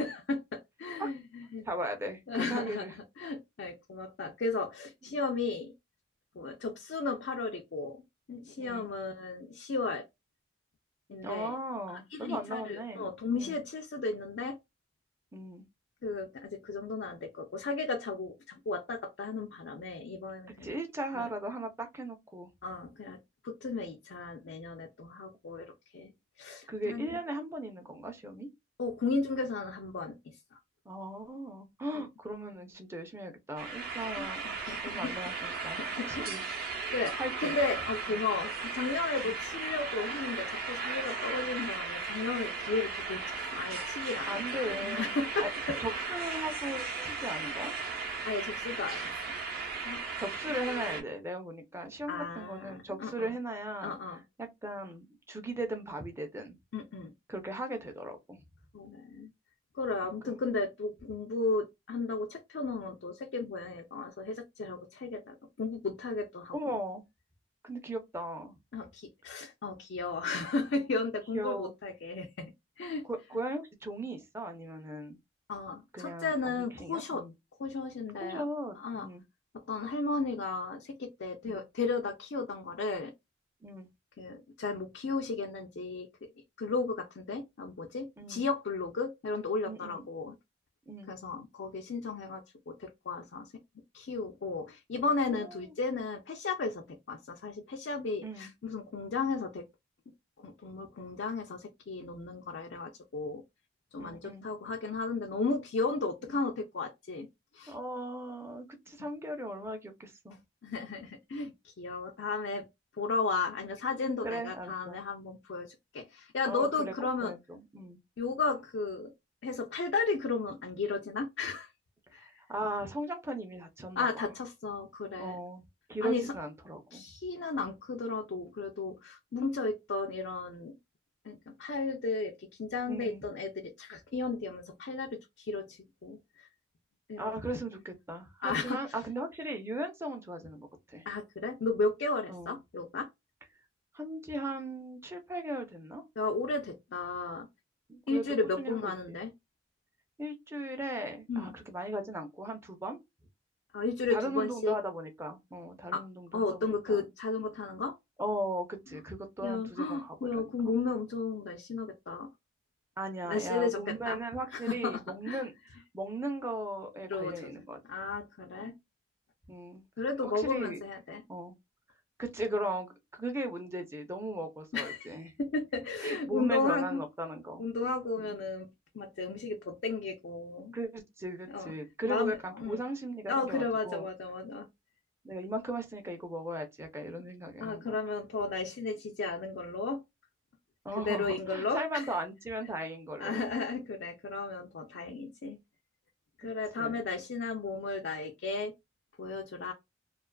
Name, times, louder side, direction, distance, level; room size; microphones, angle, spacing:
voice 1, 0.0-1.7 2.3-2.8 3.2-5.7 6.4-8.0 8.3-10.1 11.1-11.5 12.1-14.6 16.0-20.7 21.2-21.3 22.6-23.2 23.4-26.1 26.4-27.1 28.8-30.4 32.0-32.1 34.2-35.1 35.8-36.4 36.9-45.8 48.2-49.1 49.8-50.0 52.1-53.3 53.8-54.2 56.7-57.1 58.7-59.3 59.7-66.8 68.7-72.5 72.8-73.1 75.5-77.2 77.6-78.4 78.8-79.1 79.5-83.1 84.2-86.1 86.6-90.4 91.1-93.5 93.9-99.6 100.4-103.4 103.9-107.3 107.5-107.8 110.6-112.7 113.0-117.3 118.2-119.1 119.4-121.7 122.1-122.3 124.0-125.4 126.0-126.3 126.9-130.8 131.2-136.5 137.1-137.3 138.4-138.8 141.1-143.1 146.2-147.5 148.1-149.3 151.3-151.5 153.7-154.7 155.9-156.0 156.3-158.0 158.9-159.0 159.4-162.3 163.3-164.2 164.5-165.4 167.1-167.5 167.9-168.7 170.0-171.2 174.7-175.1 175.4-177.0 177.6-178.7 178.9-180.7 181.5-181.7 182.1-182.8 183.3-184.7 187.6-190.0 191.0-192.1 193.2-195.6 196.4-198.7 199.2-199.7, left 4 dB, 70° left, 0.4 m, -34 dB
voice 2, 1.6-3.0 5.1-5.2 8.6-8.9 11.2-13.6 15.3-15.6 20.6-22.5 26.7-28.5 30.9-34.4 34.8-35.8 36.1-36.4 37.2-37.6 38.1-38.2 39.2-39.3 44.3-45.5 45.8-47.7 50.2-53.9 54.4-56.5 57.3-58.4 60.0-60.4 66.5-67.0 67.6-68.5 71.3-71.7 73.0-75.2 75.9-77.3 78.2-79.2 81.4-81.6 83.6-83.9 88.2-88.5 89.6-90.1 90.9-91.1 95.3-95.7 98.2-98.5 104.0-104.5 106.3-106.4 107.7-110.4 114.2-115.0 116.5-116.9 117.2-118.0 122.2-124.3 125.2-125.6 125.9-127.0 127.6-127.7 132.9-133.2 137.2-141.0 142.3-142.6 143.9-146.0 147.9-148.2 148.6-149.2 150.2-153.0 154.1-157.1 158.2-160.7 163.0-165.5 165.9-167.8 168.6-168.8 169.5-169.8 170.2-170.8 171.3-171.5 172.2-175.3 176.0-177.7 178.2-178.4 180.7-184.1 185.2-188.0 190.8-193.6 194.9-195.2 196.8-197.1, right 1 dB, 15° right, 0.5 m, -38 dB
ambience sloniarni, 33.6-51.0, right 4 dB, 55° right, 0.7 m, -36 dB
2.4 x 2.4 x 2.2 m
head